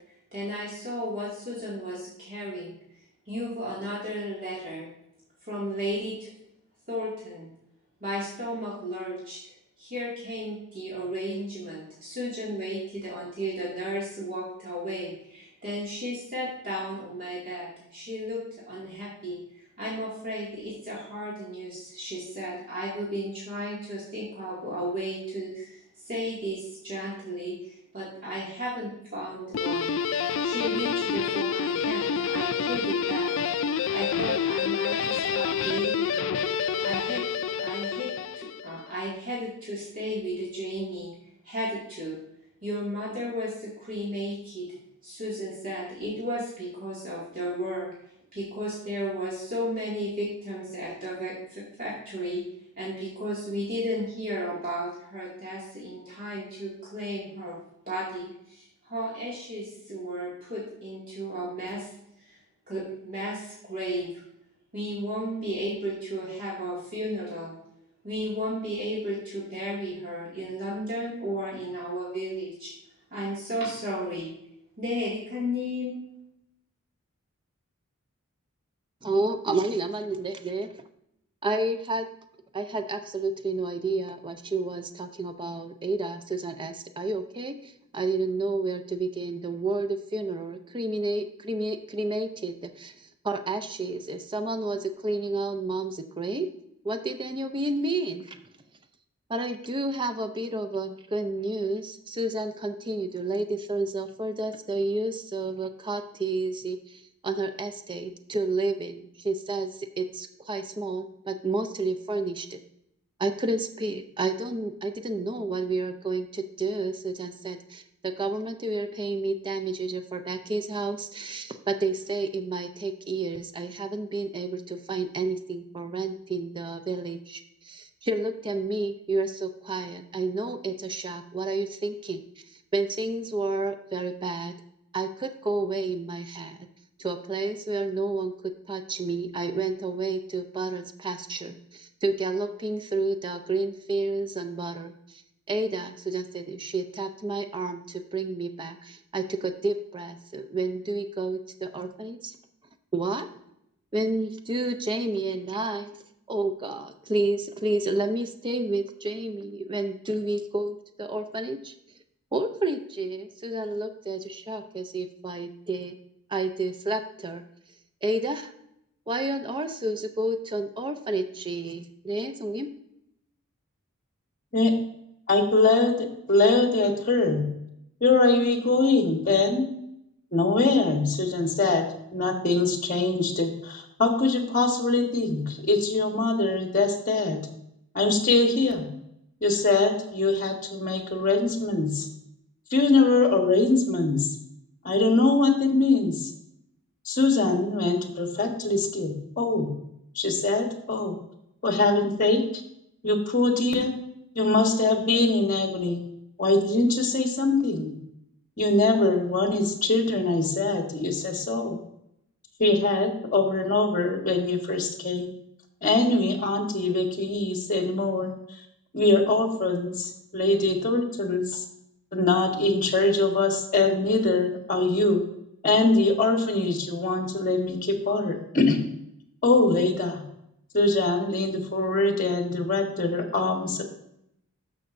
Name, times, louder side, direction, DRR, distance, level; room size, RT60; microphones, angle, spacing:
voice 1, 0.3-2.8 3.3-4.9 5.5-6.3 6.9-7.5 8.0-9.4 9.8-18.4 18.7-19.4 19.8-25.8 26.0-30.0 30.4-33.4 33.9-36.2 36.8-37.2 37.6-41.1 41.4-42.2 42.6-44.7 45.0-47.9 48.3-52.4 52.8-57.6 57.9-61.9 62.3-62.4 62.7-64.2 64.7-67.5 68.0-72.7 73.1-74.3 74.8-76.0, equal, 40° right, -7 dB, 2.2 m, -34 dB
Guitar, 29.5-38.9, left 7 dB, 65° left, 0.4 m, -28 dB
voice 2, 79.0-80.7 81.4-82.1 82.5-96.5 96.8-98.4 99.3-112.6 113.2-132.2 132.7-134.5 134.9-136.7 137.0-145.2 145.5-152.4 152.9-153.3 153.9-156.0 156.3-161.7 162.3-166.0 166.3-167.4 168.0-168.5 169.1-172.7, right 2 dB, 25° right, 9 dB, 0.5 m, -30 dB
voice 3, 175.3-177.5 178.0-179.6 180.3-181.8 182.1-187.5 187.9-188.9 189.4-192.1 192.7-194.3 194.8-196.3 197.0-199.7 200.1-201.2 201.6-202.4 203.0-203.9 204.3-206.0 206.4-208.0 208.6-211.8 212.6-215.3 215.8-218.3 218.9-221.6 222.1-225.2 225.6-228.8 229.4-230.2 230.7-233.8, left 3 dB, 40° left, 3 dB, 1.3 m, -23 dB
13.0 x 5.7 x 2.6 m, 0.75 s
head